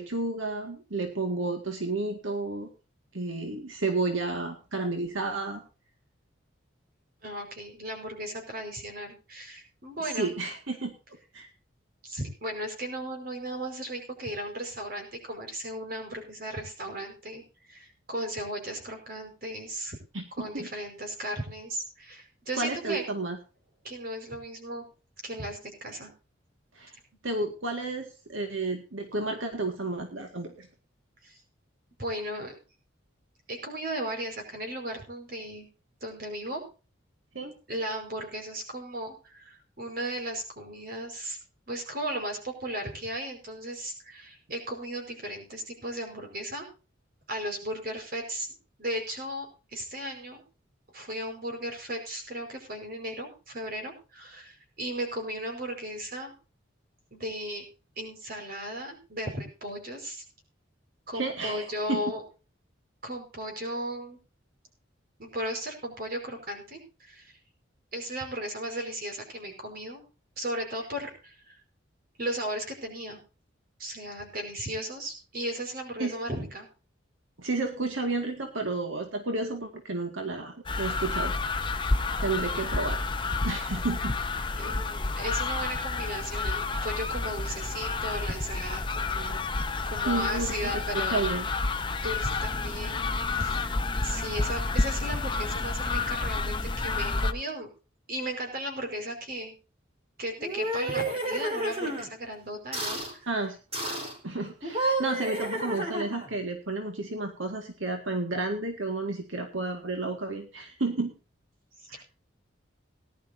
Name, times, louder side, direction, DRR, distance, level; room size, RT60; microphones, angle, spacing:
voice 1, 0.0-2.7 3.1-5.6 10.0-10.9 11.3-11.5 20.1-20.7 22.5-23.4 26.8-26.9 27.2-30.7 37.3-37.6 61.1-62.0 76.0-76.1 77.4-81.3 82.2-83.0 83.4-84.1 84.4-84.5 90.1-91.5 103.3-103.6 104.2-111.1 111.9-112.0, right 3 dB, 80° right, 4 dB, 2.1 m, -31 dB
voice 2, 7.2-10.3 12.0-17.4 17.7-20.0 20.3-23.0 23.8-24.8 25.2-26.1 31.2-31.4 32.0-32.6 33.5-35.7 36.0-36.6 37.7-41.4 41.7-46.7 47.3-48.5 48.8-50.4 50.9-56.3 57.1-57.6 58.0-60.2 61.1-62.2 63.0-64.2 65.2-67.3 67.9-70.0 70.4-71.6 72.2-73.2 73.8-76.7 82.5-82.9 83.5-83.6 84.6-89.4 89.9-91.2 91.9-93.1 93.3-93.7 94.0-97.7 98.1-99.6 100.2-103.3 111.8-112.0, right 1 dB, 50° right, 3 dB, 5.2 m, -36 dB
sound 1, 80.7-97.3, left 3 dB, 25° left, 0.8 m, -30 dB
sound 2, 100.4-102.1 102.7-103.1 103.7-104.2 104.6-106.4, right 2 dB, 30° right, 4.0 m, -31 dB
19.5 x 11.5 x 2.8 m, 0.34 s
head